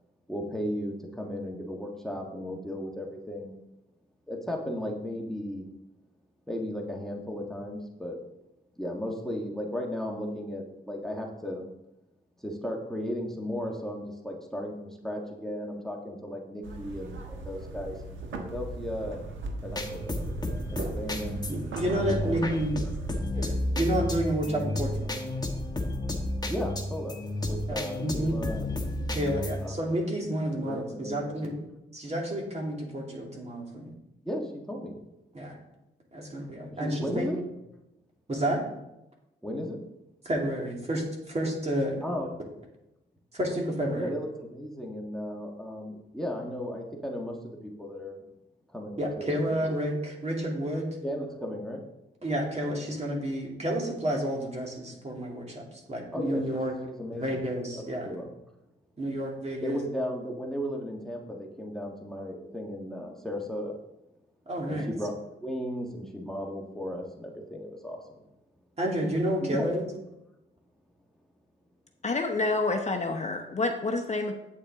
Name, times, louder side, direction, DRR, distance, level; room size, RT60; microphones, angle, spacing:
voice 1, 0.3-3.6 4.3-5.7 6.5-8.2 8.8-11.7 12.4-19.4 19.6-21.4 22.2-22.5 26.5-27.2 27.5-28.8 29.6-29.7 30.6-31.4 34.2-35.0 36.7-37.4 39.4-39.8 42.0-42.3 44.0-48.2 48.7-49.4 49.6-49.7 51.0-51.9 56.1-57.4 57.7-58.3 59.6-63.8 64.7-68.2 69.5-69.7, equal, ahead, 0 dB, 1.6 m, -35 dB
sound 1, 16.6-23.2, right 3 dB, 80° right, 1.3 m, -38 dB
sound 2, 19.7-29.7, left 1 dB, 20° left, 1.3 m, -32 dB
voice 2, 21.5-22.8 23.3-25.1 27.7-28.4 29.0-31.5 31.9-33.9 35.3-35.6 36.1-37.3 38.3-38.6 40.2-42.0 43.3-44.1 49.0-51.0 52.2-56.7 57.1-58.1 59.0-59.8 64.5-64.9 68.8-69.8, right 1 dB, 35° right, -1 dB, 2.7 m, -30 dB
voice 3, 72.0-74.3, left 3 dB, 35° left, 4 dB, 1.0 m, -28 dB
8.8 x 8.5 x 3.7 m, 0.91 s
cardioid pair, 80°, 20 cm